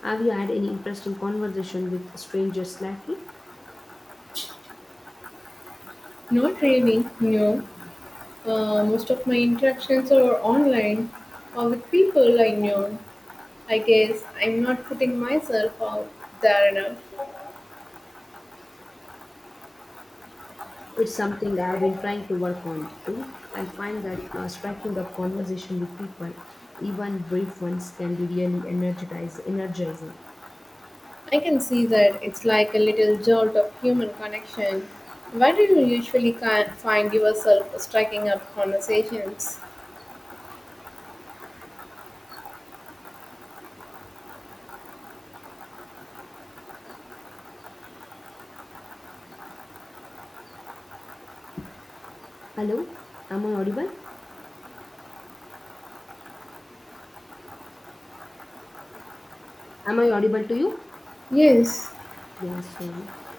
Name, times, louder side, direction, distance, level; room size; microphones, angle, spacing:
voice 1, 0.0-3.2 6.6-6.7 17.1-17.6 21.0-26.4 26.8-30.1 34.5-34.7 40.5-40.6 51.5-51.7 52.6-52.9 53.3-54.0 59.8-60.8 62.4-63.1, left 2 dB, 90° left, 1.0 m, -28 dB
voice 2, 6.3-7.6 8.5-11.1 11.6-13.0 13.7-16.0 16.4-16.9 31.3-34.3 34.6-34.8 35.3-37.7 37.9-39.3 61.3-61.8, left 1 dB, 30° left, 0.7 m, -21 dB
12.0 x 9.4 x 6.2 m
wide cardioid pair, 40°, 0 cm